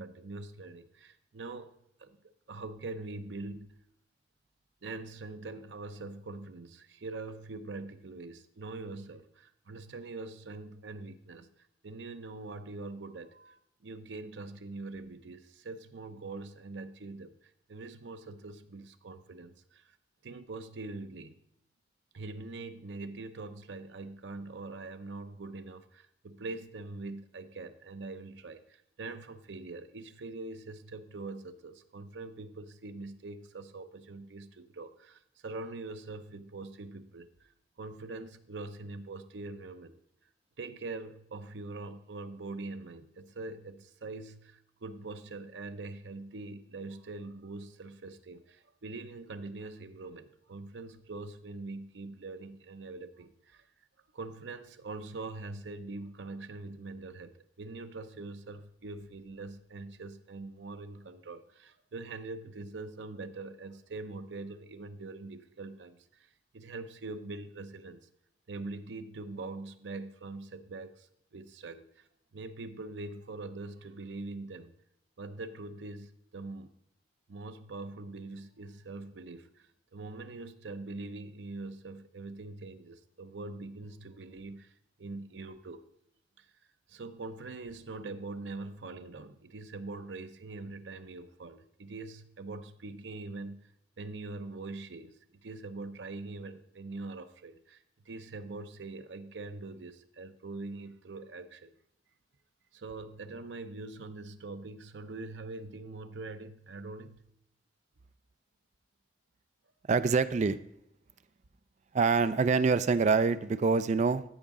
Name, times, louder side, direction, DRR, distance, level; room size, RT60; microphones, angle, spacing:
voice 1, 0.0-1.7 2.0-2.2 2.5-3.7 4.8-20.0 20.2-21.4 22.1-37.5 37.8-40.0 40.6-53.7 54.1-68.1 68.5-72.1 72.3-74.7 75.2-76.8 77.3-84.7 85.0-85.9 86.4-86.5 86.9-93.7 94.0-101.7 102.7-107.2, right 3 dB, 85° right, 10 dB, 0.6 m, -43 dB
voice 2, 109.9-110.6 111.9-114.2, right 4 dB, 40° right, 14 dB, 0.4 m, -25 dB
14.0 x 4.9 x 3.7 m, 0.77 s
head